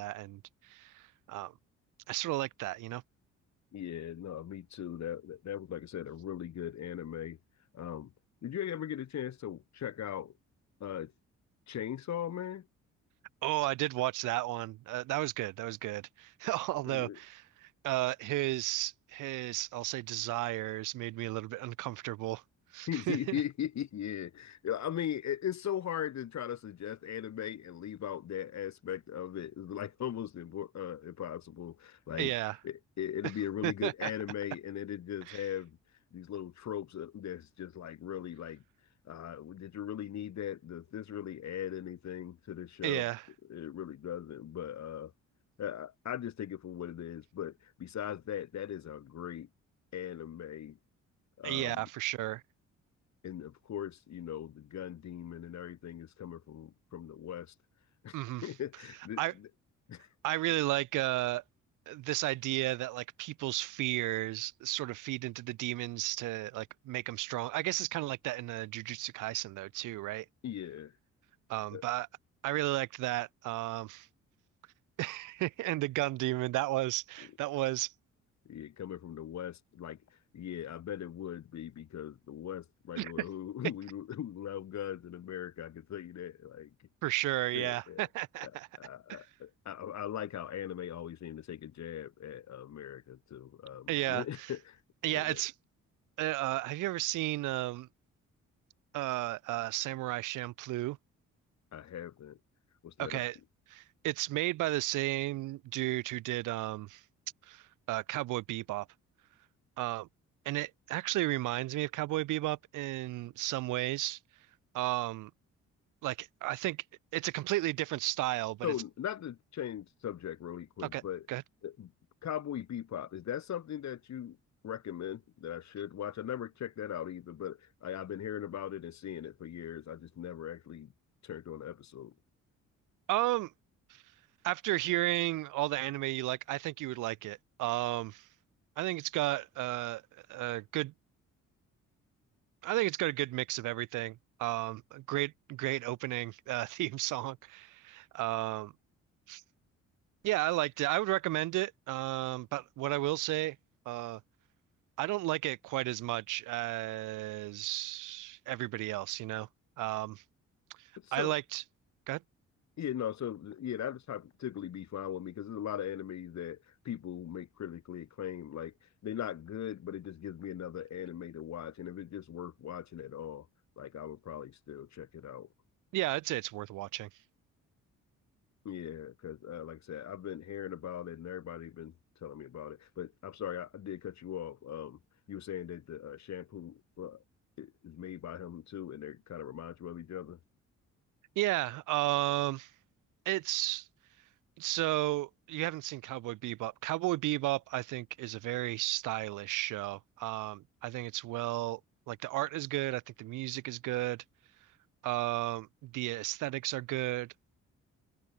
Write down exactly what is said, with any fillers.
that, and um, I sort of like that, you know. Yeah, no, me too. That, that that was, like I said, a really good anime. Um, did you ever get a chance to check out uh Chainsaw Man? Oh, I did watch that one. Uh, that was good. That was good. Although Yeah. uh, his his I'll say desires made me a little bit uncomfortable. Yeah. Yeah, I mean, it, it's so hard to try to suggest anime and leave out that aspect of it. It's like almost impo uh, impossible. Like Yeah. it, it, it'd be a really good anime, and it'd just have these little tropes that- that's just like really like, uh, did you really need that? Does this really add anything to the show? Yeah. It really doesn't. But uh, I, I just take it for what it is. But besides that, that is a great anime. Yeah, Um, for sure. and of course, you know, the gun demon and everything is coming from from the West. hmm I The- I really like uh this idea that like people's fears sort of feed into the demons to like make them strong. I guess it's kind of like that in uh, Jujutsu Kaisen though too, right? yeah, Um, but I really liked that. Um, and the gun demon that was that was yeah, coming from the West, like yeah, I bet it would be because the West, like who, who we who love guns in America, I can tell you that. Like, for sure. Yeah. yeah, I, I, I, I like how anime always seem to take a jab at America too. Yeah. Um, Yeah. yeah, It's uh, uh, have you ever seen um uh uh Samurai Champloo? I haven't. What's that Okay, about? it's made by the same dude who did um uh Cowboy Bebop. Um, and it actually reminds me of Cowboy Bebop in some ways. Um, like I think it's a completely different style, but it's So, not to change subject really quick, okay. but Good. Cowboy Bebop, is that something that you recommend that I should watch? I never checked that out either, but I, I've been hearing about it and seeing it for years. I just never actually turned on the episode. Um, After hearing all the anime you like, I think you would like it. Um, I think it's got uh, a good. I think it's got a good mix of everything. Um, a great, great opening uh, theme song. Um, yeah, I liked it. I would recommend it. Um, but what I will say, uh, I don't like it quite as much as everybody else, you know. Um, I So, liked. God, yeah, no, so yeah, that would typ- typically be fine with me because there's a lot of animes that people make critically acclaimed. Like they're not good, but it just gives me another anime to watch. And if it's just worth watching at all, like I would probably still check it out. yeah, I'd say it's worth watching. Yeah, because uh, like I said, I've been hearing about it and everybody been telling me about it. But I'm sorry, I, I did cut you off. Um, you were saying that the uh, shampoo uh, is made by him too, and they kind of remind you of each other. Yeah. Um, it's so you haven't seen Cowboy Bebop. Cowboy Bebop, I think, is a very stylish show. Um, I think it's well, like the art is good. I think the music is good. Um, the aesthetics are good.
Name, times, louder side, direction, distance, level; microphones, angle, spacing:
voice 1, 0.0-1.5 2.1-3.0 13.4-22.4 22.7-23.4 32.2-32.6 33.6-34.1 35.3-35.4 42.8-43.2 51.4-52.4 58.1-58.5 59.2-59.3 60.2-61.4 61.9-70.2 71.5-72.1 72.4-74.1 75.0-77.9 83.0-83.1 87.0-88.7 89.1-89.2 93.9-94.5 95.0-95.5 96.2-97.9 98.9-101.0 103.0-103.4 103.7-107.0 107.5-108.9 109.8-110.1 110.4-114.2 114.7-115.3 116.0-116.8 117.1-118.6 120.8-121.0 121.3-121.4 133.1-133.5 133.9-134.0 134.4-138.3 138.8-140.9 142.6-148.7 149.3-149.4 150.2-153.6 153.9-154.2 155.0-159.5 159.8-160.2 161.1-161.6 162.1-162.2 175.9-177.1 191.4-192.7 193.2-193.9 194.6-201.8 202.1-204.2 205.0-207.3, right 17 dB, 85° right, 1.0 m, -33 dB
voice 2, 3.7-7.4 7.7-8.1 8.4-10.3 10.8-11.1 11.7-12.7 16.9-17.2 22.9-32.3 32.6-35.8 36.1-38.6 39.1-43.0 43.5-45.1 45.6-49.5 49.9-50.8 51.4-51.9 53.2-57.5 58.0-59.5 59.9-60.1 70.4-70.9 71.7-71.8 78.5-80.0 80.3-86.7 87.5-88.1 88.4-88.5 88.8-94.8 95.1-95.4 101.7-102.4 102.8-103.2 118.6-121.3 121.6-121.9 122.2-124.4 124.6-130.9 131.2-132.1 161.0-161.3 162.8-173.5 173.8-175.5 178.7-181.9 182.2-185.0 185.3-187.2 187.6-190.4, left 10 dB, 65° left, 5.3 m, -39 dB
cardioid pair, 90°, 30 cm